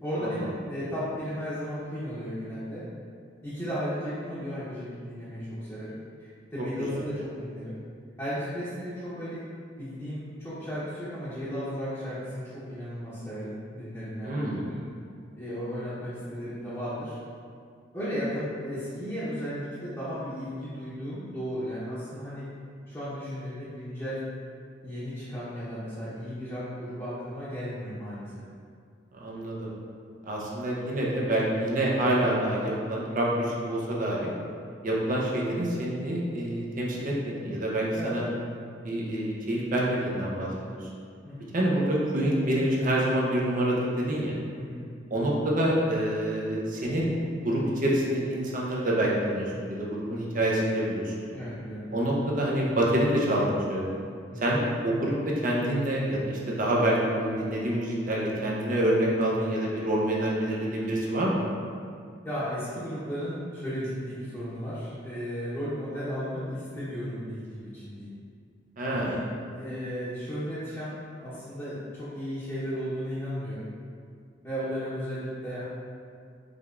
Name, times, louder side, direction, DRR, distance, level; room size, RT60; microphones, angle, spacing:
voice 1, 0.0-2.8 3.4-7.8 8.2-9.4 9.8-14.4 14.7-14.9 15.3-17.2 17.9-22.5 22.9-24.2 24.8-28.4 37.9-38.2 41.2-41.5 44.5-44.8 51.3-51.8 54.3-54.5 62.2-68.1 68.9-69.2 69.5-70.9 71.2-73.7 74.4-75.6, equal, 15° left, -13 dB, 0.9 m, -35 dB
voice 2, 14.2-14.6 29.1-29.7 30.2-34.3 34.8-38.2 38.8-40.9 41.5-44.3 45.1-47.1 47.4-51.1 51.9-54.0 54.4-61.4 68.8-69.2, right 1 dB, 45° right, -4 dB, 0.7 m, -27 dB
5.0 x 3.4 x 2.4 m, 2.2 s
head